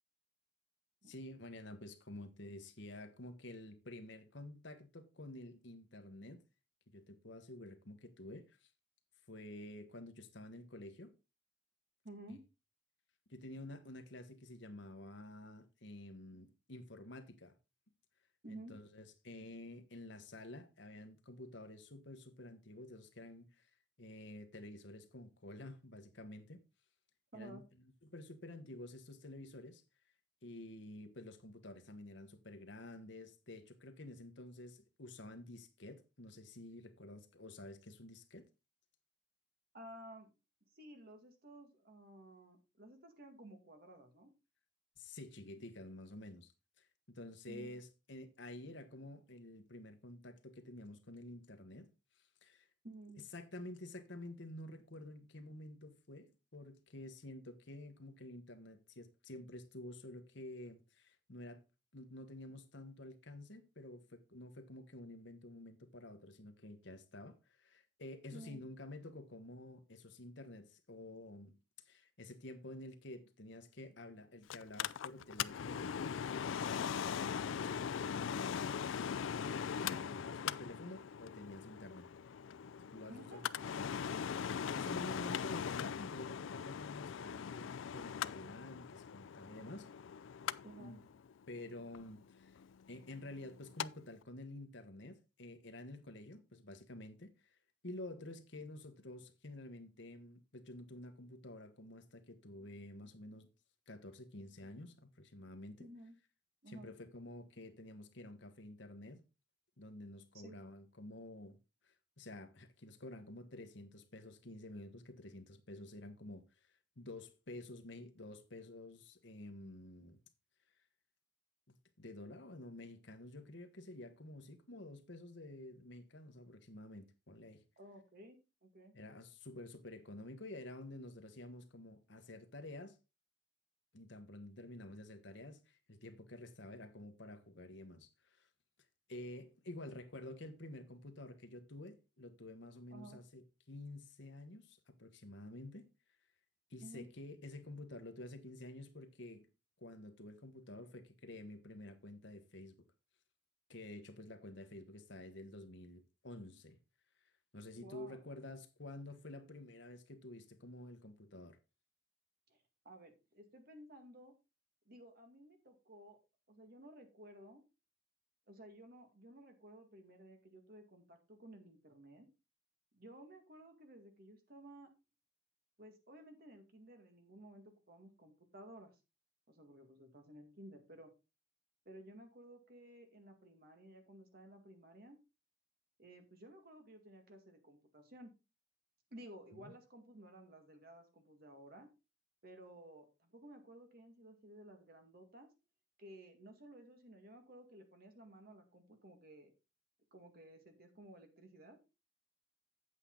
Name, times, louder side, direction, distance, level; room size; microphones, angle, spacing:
voice 1, 1.0-6.4 6.9-8.7 9.3-11.1 13.3-17.5 18.5-23.5 24.0-26.6 27.3-27.6 28.0-29.8 30.4-38.4 45.0-46.5 47.1-51.9 52.4-52.7 53.3-61.6 61.9-71.5 71.8-75.9 76.5-78.8 79.3-82.1 82.9-83.4 83.7-83.9 84.3-89.9 90.8-91.0 91.5-92.6 92.9-97.3 97.8-103.5 103.9-105.9 106.7-109.2 109.8-111.6 111.8-116.4 117.0-120.2 122.0-127.6 128.9-133.0 133.9-138.1 138.4-138.5 139.1-145.9 146.7-149.5 149.8-152.8 153.7-156.8 157.5-161.6 189.5-189.7, left 1 dB, 65° left, 1.3 m, -50 dB
voice 2, 12.0-12.4 18.4-18.7 27.3-27.6 39.7-40.3 40.7-44.3 47.5-47.8 52.8-53.2 68.3-68.6 79.8-80.1 83.1-83.7 85.0-85.2 90.6-91.0 105.8-106.2 106.6-106.9 110.4-110.6 127.8-128.9 142.9-143.2 146.8-147.1 157.8-158.2 162.5-164.4 164.9-166.2 166.5-167.6 168.5-172.3 172.9-175.0 175.8-178.9 179.5-181.1 181.9-185.2 186.0-188.3 189.1-191.9 192.4-195.5 196.0-199.5 200.1-201.8, right 1 dB, 50° right, 2.0 m, -55 dB
Mechanical fan, 74.5-93.9 94.2-94.3, left 7 dB, 85° left, 0.4 m, -40 dB
8.5 x 8.3 x 3.8 m
head